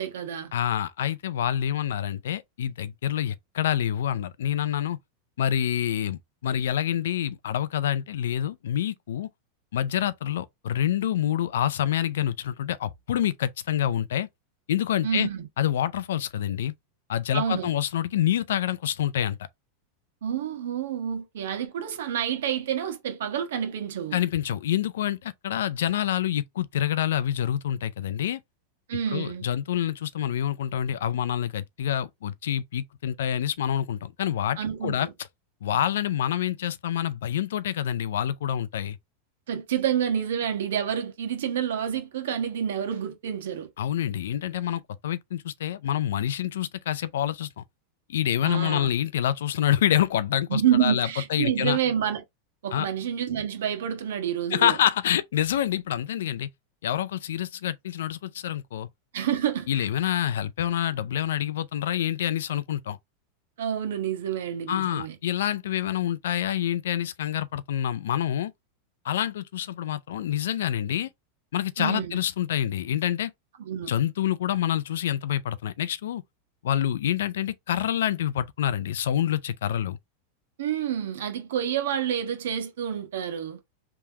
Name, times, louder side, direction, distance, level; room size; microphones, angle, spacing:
voice 1, 0.0-0.5 15.0-15.5 17.3-17.7 20.2-24.2 28.9-29.4 34.6-35.1 39.5-43.7 48.4-48.9 50.5-52.2 52.6-54.7 59.1-59.9 63.6-65.1 71.8-72.2 73.6-73.9 80.6-83.6, right 9 dB, 85° right, 1.3 m, -28 dB
voice 2, 0.5-5.0 5.4-9.3 9.7-14.3 14.7-15.3 15.6-16.7 17.1-19.4 24.1-28.4 29.1-35.1 35.6-39.0 43.8-47.6 48.1-51.8 52.7-52.9 54.5-56.5 56.8-58.9 59.7-63.0 64.7-68.5 69.0-71.1 71.5-73.3 73.9-76.2 76.6-80.0, left 10 dB, 85° left, 0.4 m, -27 dB
3.5 x 2.9 x 3.4 m
supercardioid pair, 140°, 0 cm